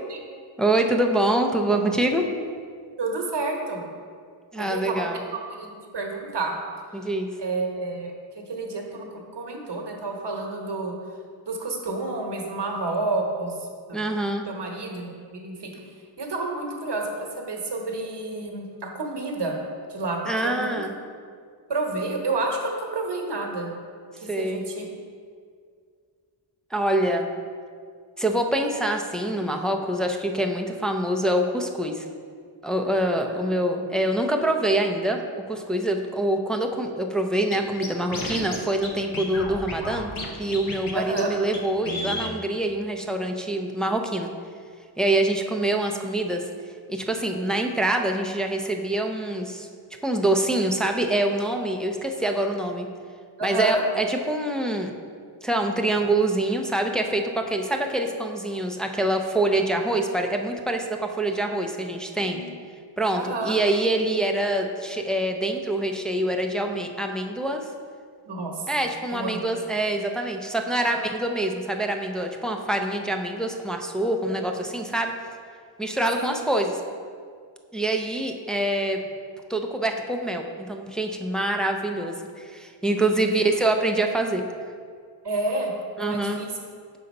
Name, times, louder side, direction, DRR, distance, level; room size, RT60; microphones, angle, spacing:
voice 1, 0.6-2.2 4.5-5.2 6.9-7.3 13.9-14.4 20.3-20.9 24.3-24.7 26.7-27.3 28.2-32.0 32.6-40.1 40.4-44.3 45.0-46.4 46.9-49.7 50.0-52.9 53.4-54.9 55.4-62.4 63.0-67.7 68.7-75.1 75.8-76.8 77.7-79.0 79.5-84.4 86.0-86.4, right 1 dB, ahead, 3 dB, 0.4 m, -25 dB
voice 2, 3.0-3.8 4.6-6.5 7.4-10.9 11.5-14.0 14.5-15.8 16.2-19.5 19.9-20.8 21.7-23.7 24.2-24.9 33.3-33.5 40.9-41.3 53.4-53.8 62.1-62.5 63.2-63.6 68.3-68.7 69.1-69.7 70.7-71.0 74.3-74.4 76.1-76.4 83.2-83.5 85.2-85.7 86.0-86.5, right 2 dB, 60° right, 1 dB, 1.1 m, -30 dB
Scratching (performance technique), 37.5-37.6 37.8-38.6 38.8-38.9 39.1-40.3 40.5-40.9 41.2-41.3 41.5-41.6 41.9-42.3, left 2 dB, 80° left, 1.0 m, -31 dB
5.7 x 3.9 x 5.2 m, 2.1 s
wide cardioid pair, 75°, 48 cm